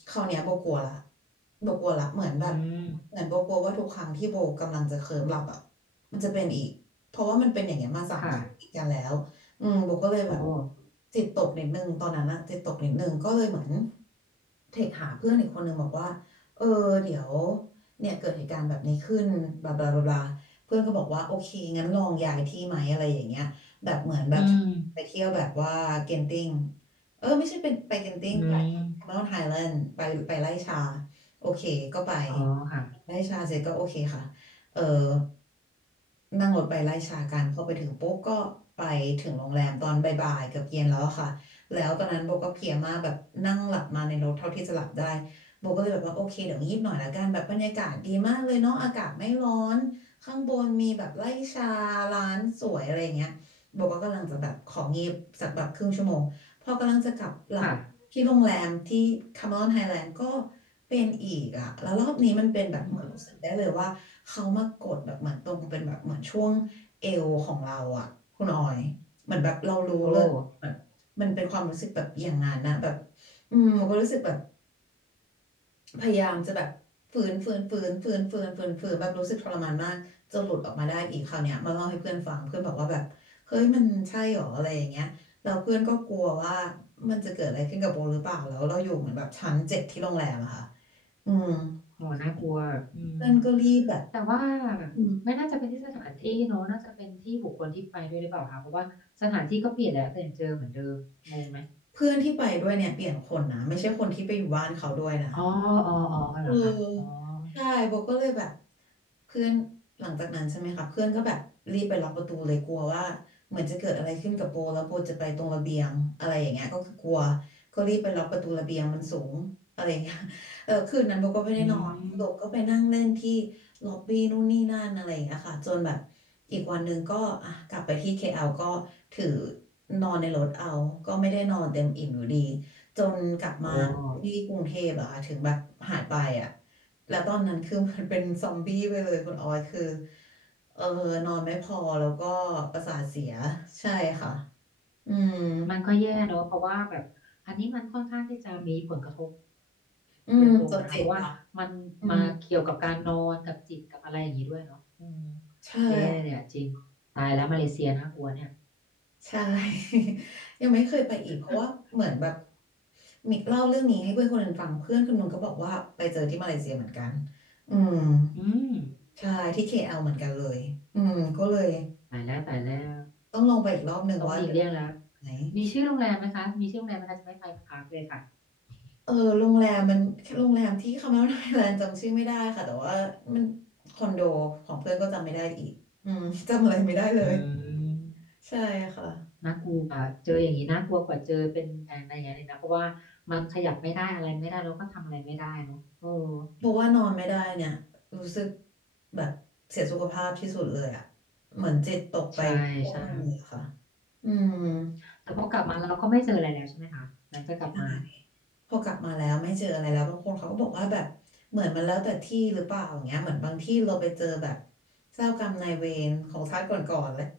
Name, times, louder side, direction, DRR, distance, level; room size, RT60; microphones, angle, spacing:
voice 1, 0.1-1.0 1.6-2.5 3.1-5.6 6.1-6.7 7.1-8.3 8.7-9.2 9.6-10.4 11.1-13.9 14.7-16.1 16.6-17.6 18.0-20.3 20.7-24.4 25.1-26.7 27.2-28.6 29.0-31.0 31.4-32.4 33.1-35.2 36.3-38.5 38.8-49.9 50.2-53.3 53.7-57.6 58.1-60.4 60.9-63.1 63.4-68.0 68.4-69.0 69.3-70.2 70.6-70.7 71.2-72.9 73.2-74.4 75.9-76.7 77.1-80.0 80.3-83.0 83.5-85.1 85.4-86.7 87.0-90.6 91.3-91.7 93.2-94.0 94.9-95.2 101.2-101.4 101.9-105.4 106.5-107.0 107.5-108.5 109.3-109.7 110.0-111.4 111.7-113.2 113.5-117.3 117.7-119.5 119.8-121.9 122.2-123.5 123.8-126.0 126.5-128.8 129.1-129.5 129.9-133.9 134.2-136.5 137.1-140.0 140.8-144.4 145.1-145.7 150.3-151.3 152.0-152.3 155.6-156.1 159.2-162.3 163.2-167.2 167.7-168.3 169.2-171.9 173.3-174.4 175.2-175.5 179.1-183.5 184.0-185.7 186.0-187.4 188.5-189.2 196.6-197.8 198.1-198.5 199.1-199.3 199.7-201.0 201.5-203.7 204.2-204.9 207.8-208.0 208.7-211.1 211.5-214.5 215.2-217.2, left 1 dB, 35° left, -4 dB, 1.0 m, -28 dB
voice 2, 2.4-3.0 8.2-8.5 10.4-10.7 24.3-24.8 28.3-28.9 32.3-32.9 57.6-57.8 62.8-63.4 70.0-70.4 92.0-93.4 94.1-94.9 95.2-98.9 99.2-101.6 105.3-107.5 121.6-122.2 133.6-134.2 145.6-147.0 147.5-149.3 150.4-151.2 151.5-153.8 154.0-155.4 155.9-156.7 157.2-158.5 161.5-161.6 168.3-168.9 172.1-173.1 174.2-174.9 175.5-178.2 187.2-188.2 189.4-196.5 202.3-203.3 205.3-208.0, left 1 dB, 65° left, 0 dB, 0.7 m, -30 dB
2.5 x 2.0 x 3.0 m, 0.34 s
head